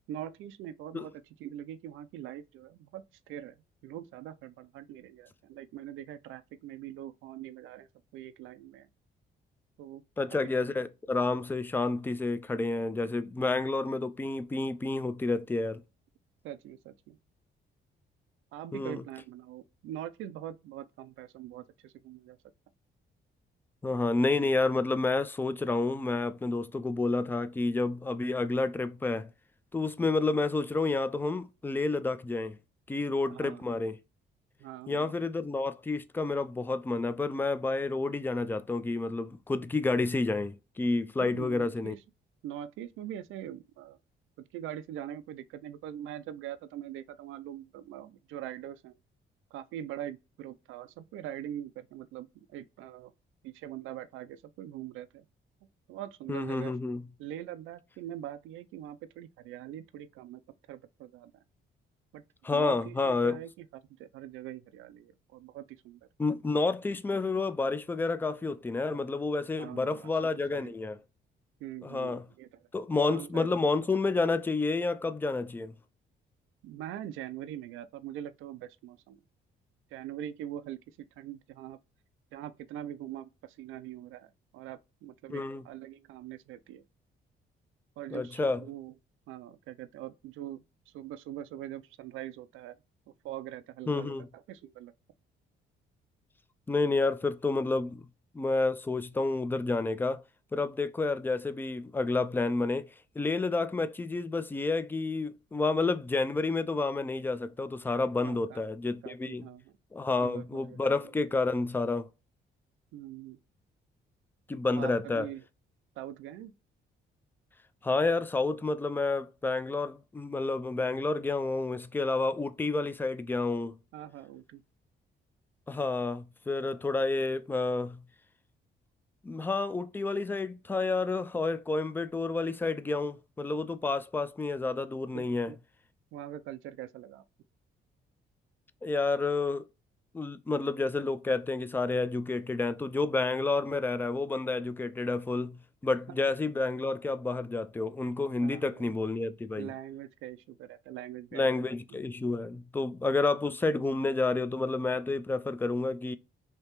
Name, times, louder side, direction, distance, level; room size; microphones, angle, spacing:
voice 1, 0.1-1.1 1.4-3.5 3.8-7.9 8.1-8.9 9.8-10.0 10.3-10.9 16.4-17.2 18.5-22.4 33.3-33.7 34.6-35.1 41.2-42.0 42.4-44.0 44.5-49.0 49.5-53.1 53.4-55.3 55.9-56.7 57.2-60.4 60.7-61.3 62.1-62.2 62.5-63.7 64.0-66.1 69.6-70.8 71.6-72.6 73.1-73.5 76.6-79.2 79.9-80.8 81.2-81.8 82.3-86.8 88.0-88.9 89.3-92.8 93.2-94.9 108.2-108.6 109.0-109.8 110.1-110.9 112.9-113.4 114.7-115.4 116.0-116.5 123.9-124.6 135.1-135.6 136.1-137.2 148.4-148.9 149.6-152.0, right 11 dB, 85° right, 0.4 m, -43 dB
voice 2, 10.2-15.8 18.7-19.0 23.8-29.3 29.7-32.6 32.9-34.0 34.9-41.9 56.3-57.0 62.4-63.4 66.2-71.0 71.8-72.2 72.7-75.7 85.3-85.6 88.1-88.6 93.9-94.3 96.7-98.0 98.3-100.2 100.5-102.9 103.2-109.4 109.9-112.1 114.5-115.3 117.8-123.7 125.7-128.0 129.2-135.5 138.8-139.6 140.1-149.7 151.3-156.2, left 3 dB, 10° left, 0.3 m, -30 dB
3.3 x 2.8 x 2.9 m
cardioid pair, 90°, 20 cm